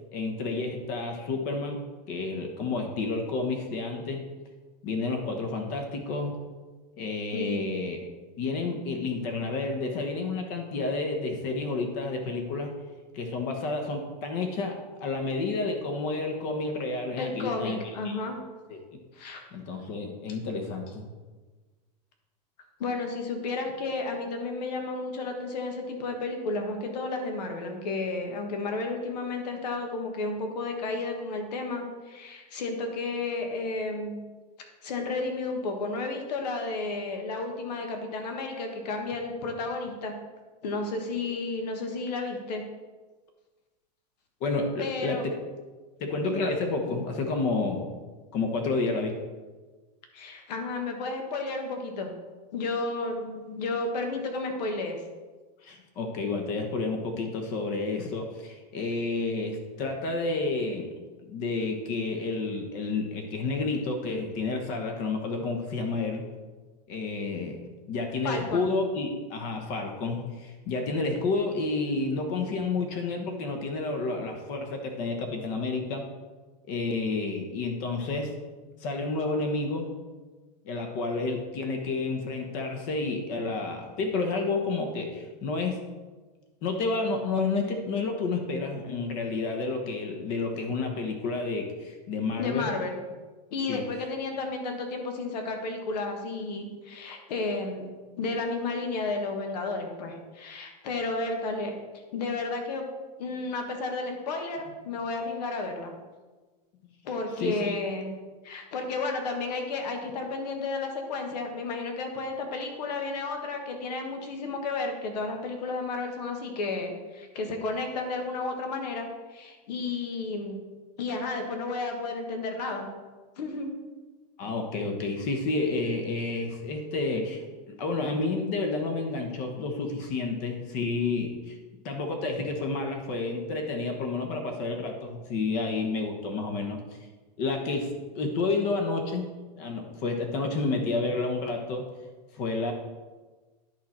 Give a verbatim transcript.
Entre ellas está Superman, que es como estilo el cómics de antes. Vienen los Cuatro Fantásticos. Eh, vienen Linterna Verde. O sea, vienen una cantidad de, de series ahorita, de películas que son basadas, son tan hechas a la medida de cómo era el cómic real. El cómic, ajá. Sí. Entonces, es interesante. Bueno, si supieras que a mí también me llama mucho la atención ese tipo de películas, más que todas las de Marvel, aunque, aunque Marvel últimamente ha estado como que un poco decaída con el tema, siento que eh, se han redimido un poco. No he visto la de la última de Capitán América, que cambia el protagonista, no sé si, no sé si la viste, Bueno, la- la- pero... te, te cuento que la vi hace poco, hace como, como cuatro días la vi. Ajá, ¿me puedes spoilear un poquito? Yo, yo permito que me spoilees. Ok, bueno, te voy a explicar un poquito sobre eso. Eh, trata de, de que el, el- el que es negrito, que tiene las alas, que no me acuerdo cómo se llama él, eh, ya tiene el Falcon. escudo y, ajá, Falcon, ya tiene el escudo y no confían mucho en él porque no tiene la, la- la fuerza que tenía Capitán América. Eh, y entonces sale un nuevo enemigo a la cual él tiene que enfrentarse y a la... Sí, pero es algo como que no es, no te va, no, no, no es que, no es lo que uno espera en realidad de lo que, de lo que es una película de, de De Marvel. Marvel. Y después que Sí, tenían también tanto tiempo sin sacar películas así eh, de la misma línea de los Vengadores, pues. Pero Bertale, de verdad que mm, a pesar del spoiler, me voy a arriesgar a verla. sí, sí. Porque, porque bueno, también hay que, hay que estar pendiente de la secuencia. Me imagino que después de esta película viene otra que tiene muchísimo que ver, que todas las películas de Marvel son así, que, que se conectan de alguna u otra manera. Y, y ajá, después no voy a poder entender nada. Ah, ok, ok. Sí, sí, eh, es este. Ah, bueno, a mí de verdad no me enganchó lo suficiente. Sí, tampoco te dije que fue mala, fue entretenida, por lo menos para pasar el rato. Sí, ahí me gustó más o menos. La que es- estuve viendo anoche, ah, no, fue esta noche me metí a verla un rato, fue la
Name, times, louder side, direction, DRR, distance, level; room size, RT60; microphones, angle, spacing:
voice 1, 0.1-1.8 2.1-4.2 4.8-6.3 7.0-8.0 8.4-12.7 13.1-18.2 18.7-18.8 19.5-21.1 44.4-45.3 46.0-47.9 48.3-49.2 55.6-60.9 61.2-66.2 66.9-67.6 67.9-76.1 76.7-78.3 78.8-79.9 80.6-85.8 86.6-92.7 93.7-93.8 107.4-107.7 124.4-127.4 127.7-131.6 131.8-136.8 137.4-137.9 138.1-139.3 139.6-141.8 142.3-142.7, left 3 dB, 40° left, 4 dB, 1.1 m, -30 dB
voice 2, 7.3-7.7 17.2-18.4 19.1-19.5 22.8-34.2 34.8-40.1 40.6-42.6 44.8-45.2 50.1-52.1 52.5-55.0 68.2-68.7 92.4-93.0 93.5-97.9 98.2-101.7 102.1-102.9 103.2-105.9 107.0-108.1 108.4-120.6 121.0-122.9 123.4-123.7, left 3 dB, 75° left, 4 dB, 1.6 m, -32 dB
10.5 x 4.5 x 4.3 m, 1.3 s
supercardioid pair, 155°, 21 cm